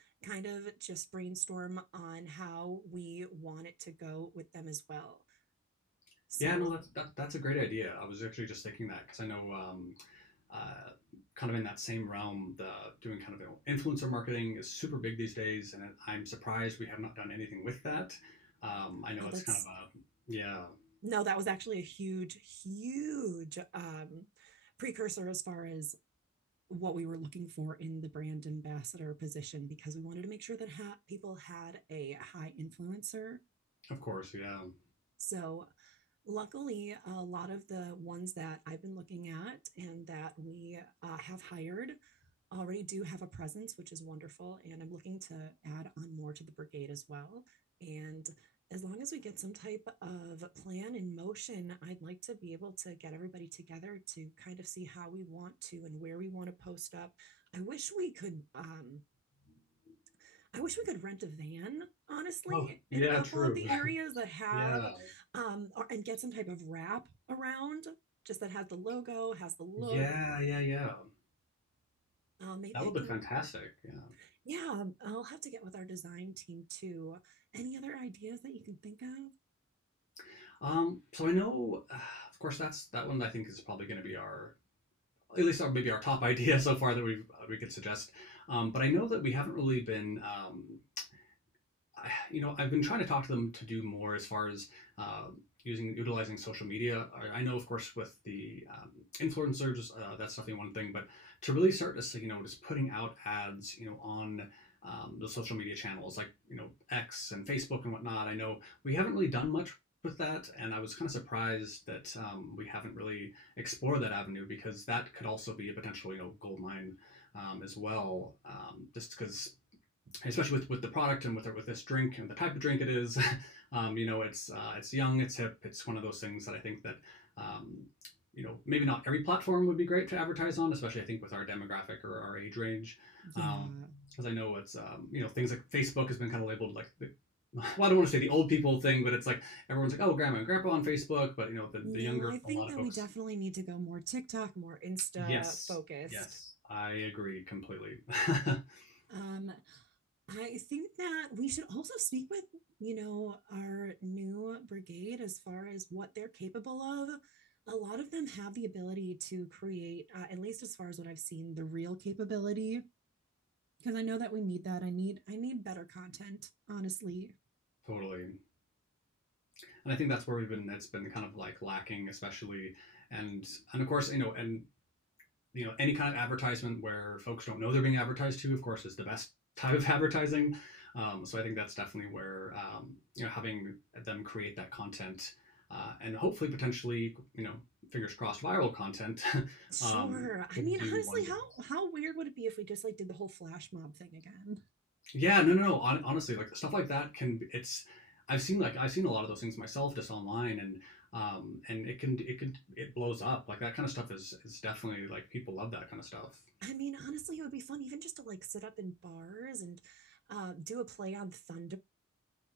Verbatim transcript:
kind of just brainstorm on how we want it to go with them as well. So, yeah, no, that's, that, that's a great idea. I was actually just thinking that because I know um, uh, kind of in that same realm, the doing kind of you know, influencer marketing is super big these days, and I'm surprised we have not done anything with that. Um, I know oh, it's kind of a, yeah. No, that was actually a huge, huge um, precursor as far as what we were looking for in the brand ambassador position, because we wanted to make sure that ha- people had a high influencer. Of course, yeah. So luckily, a lot of the ones that I've been looking at and that we uh, have hired already do have a presence, which is wonderful. And I'm looking to add on more to the brigade as well. And as long as we get some type of plan in motion, I'd like to be able to get everybody together to kind of see how we want to and where we want to post up. I wish we could, um, I wish we could rent a van, honestly, oh, in yeah, a couple true. of the areas that have, yeah. um, or, and get some type of wrap around, just that has the logo, has the look. Yeah, yeah, yeah. Uh, maybe that would be fantastic. Yeah. Yeah, I'll have to get with our design team too. Any other ideas that you can think of? Um, so I know, uh, of course, that's that one I think is probably going to be our, at least our, maybe our top idea so far that we we could suggest. Um, but I know that we haven't really been, um, I, you know, I've been trying to talk to them to do more as far as uh, using utilizing social media. I, I know, of course, with the um, influencers, uh, that's definitely one thing. But to really start to, you know, just putting out ads, you know, on um, the social media channels like, you know, X and Facebook and whatnot. I know we haven't really done much with that, and I was kind of surprised that um, we haven't really explored that avenue, because that could also be a potential, you know, gold mine um, as well. Um, just because, especially with, with the product and with with this drink and the type of drink it is, um, you know, it's uh, it's young, it's hip, it's one of those things that I think that, um, you know, maybe not every platform would be great to advertise on, especially I think with our demographic or our age range. Yeah. Um, because I know it's, um, you know, things like Facebook has been kind of labeled like the, well, I don't want to say the old people thing, but it's like everyone's like, oh, grandma and grandpa on Facebook, but you know, the, the no, younger. I think a lot that of folks, we definitely need to go more TikTok, more Insta yes, focused. Yes, I agree completely. um, I think that we should also speak with, you know, our new brigade as far as what they're capable of. A lot of them have the ability to create, uh, at least as far as what I've seen, the reel capability. Because I know that we need that. I need I need better content, honestly. Totally. And I think that's where we've been, it's been kind of like lacking, especially. And, and of course, you know, and, you know, any kind of advertisement where folks don't know they're being advertised to, of course, is the best type of advertising. Um, so I think that's definitely where, um, you know, having them create that content uh, and hopefully potentially, you know, fingers crossed, viral content. um, sure. I mean, honestly, how, how weird would it be if we just like did the whole flash mob thing again? Yeah, no, no, no. Honestly, like stuff like that can, it's, I've seen like, I've seen a lot of those things myself just online, and, um, and it can, it can, it blows up. Like that kind of stuff is, is definitely like, people love that kind of stuff. I mean, honestly, it would be fun even just to like sit up in bars and uh, do a play on Thunder,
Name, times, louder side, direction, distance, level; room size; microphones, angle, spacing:
voice 1, 0.0-5.2 6.3-6.7 19.2-19.6 21.0-25.9 26.7-33.4 35.2-36.0 36.3-42.0 42.5-47.4 47.8-48.3 48.7-59.0 60.2-67.0 67.3-68.0 68.3-70.0 72.4-73.2 74.2-79.3 133.2-133.9 141.8-146.4 149.1-149.8 150.3-152.5 152.8-157.2 157.7-162.8 163.8-166.4 166.7-167.3 189.7-194.6 206.6-211.8, right 5 dB, 55° right, 0.3 m, -41 dB
voice 2, 6.4-10.9 11.4-19.9 20.3-20.7 33.8-34.7 62.5-63.8 64.5-65.0 69.8-71.1 72.7-74.1 80.2-84.5 85.3-91.1 91.9-109.7 110.0-119.5 120.1-127.9 128.3-133.7 133.9-137.1 137.5-143.0 145.2-145.7 146.1-148.9 167.8-168.4 169.6-174.6 175.5-179.3 179.6-185.3 185.7-187.6 187.9-190.3 190.6-191.2 195.1-206.3, left 2 dB, 40° left, 1.0 m, -35 dB
3.4 x 2.3 x 2.8 m
head